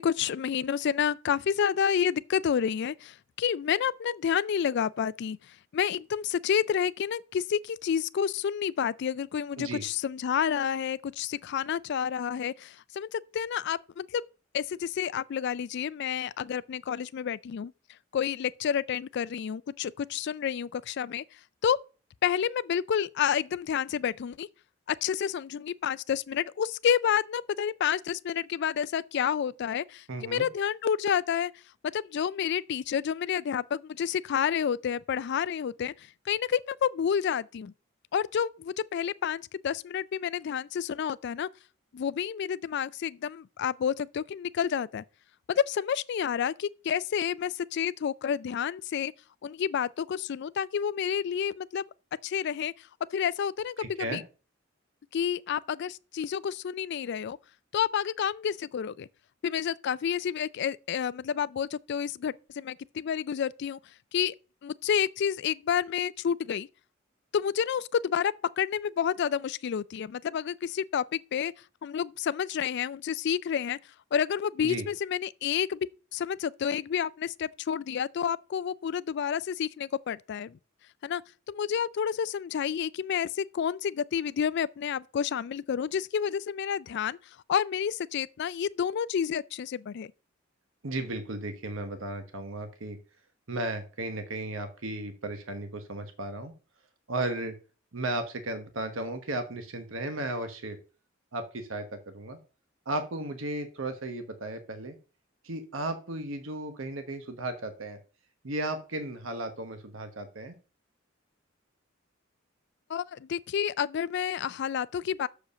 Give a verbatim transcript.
कुछ महीनों से ना काफ़ी ज़्यादा ये दिक्कत हो रही है कि मैं ना अपना ध्यान नहीं लगा पाती। मैं एकदम सचेत रह के ना किसी की चीज़ को सुन नहीं पाती। अगर कोई मुझे जी, कुछ समझा रहा है, कुछ सिखाना चाह रहा है, समझ सकते हैं ना आप, मतलब ऐसे जैसे आप लगा लीजिए, मैं अगर अपने कॉलेज में बैठी हूँ, कोई लेक्चर अटेंड कर रही हूँ, कुछ कुछ सुन रही हूँ कक्षा में, तो पहले मैं बिल्कुल अ, एकदम ध्यान से बैठूँगी, अच्छे से समझूँगी पाँच दस मिनट। उसके बाद ना पता नहीं पाँच दस मिनट के बाद ऐसा क्या होता है हुँ, कि मेरा हुँ। ध्यान टूट जाता है। मतलब जो मेरे टीचर, जो मेरे अध्यापक मुझे सिखा रहे होते हैं, पढ़ा रहे होते हैं, कहीं न कहीं मैं वो भूल जाती हूँ। और जो वो जो पहले पाँच के दस मिनट भी मैंने ध्यान से सुना होता है ना, वो भी मेरे दिमाग से एकदम आप बोल सकते हो कि निकल जाता है। मतलब समझ नहीं आ रहा कि कैसे मैं सचेत होकर ध्यान से उनकी बातों को सुनूँ ताकि वो मेरे लिए मतलब अच्छे रहें। और फिर ऐसा होता है ना ठीक है। कभी-कभी कि आप अगर चीज़ों को सुन ही नहीं रहे हो, तो आप आगे काम कैसे करोगे? फिर मेरे साथ काफ़ी ऐसी वे ए अ, मतलब आप बोल सकते हो, इस घटना से मैं कितनी बारी गुज़रती हूँ कि मुझसे एक चीज़ एक बार में छूट गई, तो मुझे ना उसको दोबारा पकड़ने में बहुत ज़्यादा मुश्किल होती है। मतलब अगर किसी टॉपिक पे हम लोग समझ रहे हैं, उनसे सीख रहे हैं, और अगर वो जी। बीच में से मैंने एक भी, समझ सकते हो, एक भी आपने स्टेप छोड़ दिया, तो आपको वो पूरा दोबारा से सीखने को पड़ता है। है ना? तो मुझे आप थोड़ा-सा समझाइए कि मैं ऐसे कौन-सी गतिविधियों में अपने आप को शामिल करूँ, जिसकी वज़ह से मेरा ध्यान और मेरी सचेतना, ये दोनों चीज़ें अच्छे से बढ़े? जी, बिल्कुल देखिए मैं बताना चाहूँगा कि मैं कहीं न कहीं आपकी परेशानी को समझ पा रहा हूँ और मैं आपसे क्या बताना चाहूँगा कि आप निश्चिंत रहें, मैं अवश्य आपकी सहायता करूँगा। आप मुझे थोड़ा-सा ये बताएँ पहले कि आप ये जो कहीं न कहीं सुधार चाहते हैं, ये आप किन हालातों में सुधार चाहते हैं? अ, देखिए, अगर मैं हालातों की बात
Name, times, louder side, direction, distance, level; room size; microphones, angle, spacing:
voice 1, 0.0-5.4 5.7-14.3 14.5-17.7 18.1-21.2 21.6-21.8 22.2-24.5 24.9-31.5 31.8-37.7 38.1-41.5 41.9-45.0 45.5-49.1 49.4-51.9 52.2-52.9 53.1-54.2 55.1-57.4 57.7-59.1 59.4-63.8 64.1-64.3 64.6-66.7 67.3-71.5 71.8-73.8 74.1-75.9 76.1-80.6 81.0-81.2 81.5-87.2 87.5-90.1 112.9-115.3, left 8 dB, 60° left, 0.3 m, -29 dB
voice 2, 30.1-30.5 53.8-54.2 74.6-74.8 90.8-93.0 93.5-96.5 97.1-97.6 97.9-100.8 101.3-101.9 102.1-102.4 102.9-105.0 105.4-108.0 108.4-110.5, right 2 dB, 85° right, 1.2 m, -35 dB
6.9 x 4.9 x 6.6 m
head